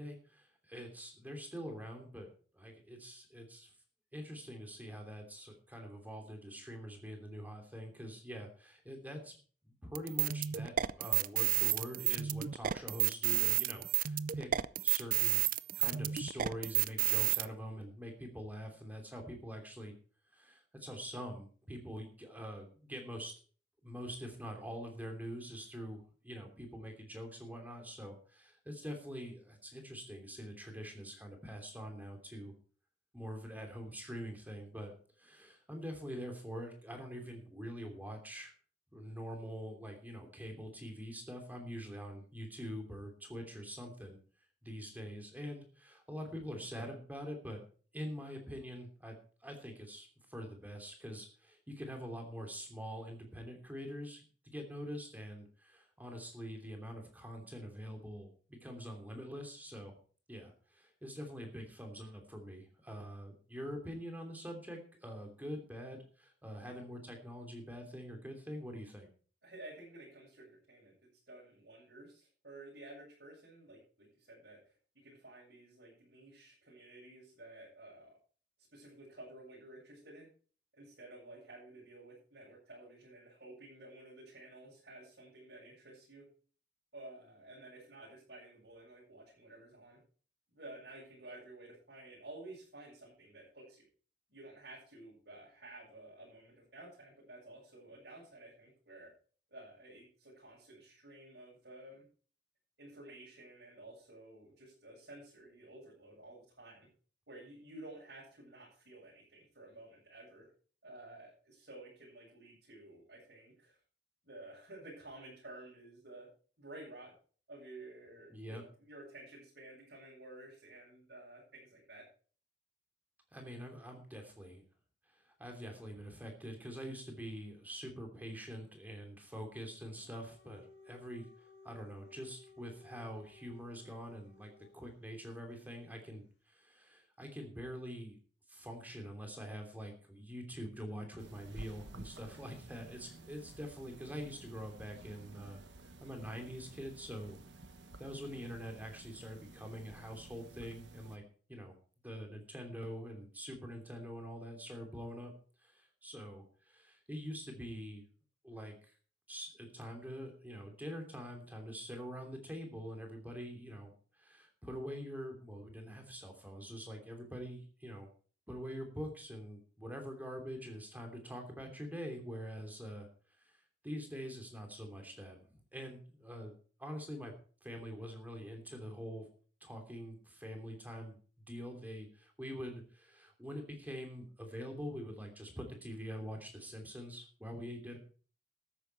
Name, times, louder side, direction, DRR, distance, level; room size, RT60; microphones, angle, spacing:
voice 1, 0.0-3.7 4.1-9.4 9.6-14.5 14.8-15.4 15.8-19.9 20.3-23.4 23.8-32.5 33.1-34.9 35.2-38.5 38.9-44.2 44.6-47.6 47.9-49.2 49.4-59.9 60.3-69.1 118.3-118.6 123.3-124.6 125.4-131.2 131.6-138.2 138.5-147.4 148.0-151.2 151.5-151.7 152.0-155.3 155.6-158.0 158.4-158.9 159.3-163.9 164.2-168.1 168.5-173.1 173.4-173.5 173.8-176.5 176.8-177.3 177.6-179.3 179.6-181.2 181.5-188.0, equal, 10° right, 3 dB, 3.0 m, -45 dB
sound 1, 9.9-17.4, right 13 dB, 50° right, 0.5 m, -31 dB
voice 2, 69.4-78.2 78.7-80.3 80.7-86.2 86.9-90.0 90.5-93.9 94.3-99.1 99.5-102.1 102.8-106.9 107.3-110.5 110.8-113.8 114.2-116.3 116.6-117.1 117.5-122.1, right 2 dB, 70° right, -6 dB, 7.8 m, -53 dB
Dog, 129.8-135.0, left 3 dB, 75° left, 2.2 m, -60 dB
sound 2, 141.2-151.2, right 2 dB, 85° right, 1.2 m, -53 dB
13.5 x 10.0 x 4.5 m, 0.41 s
head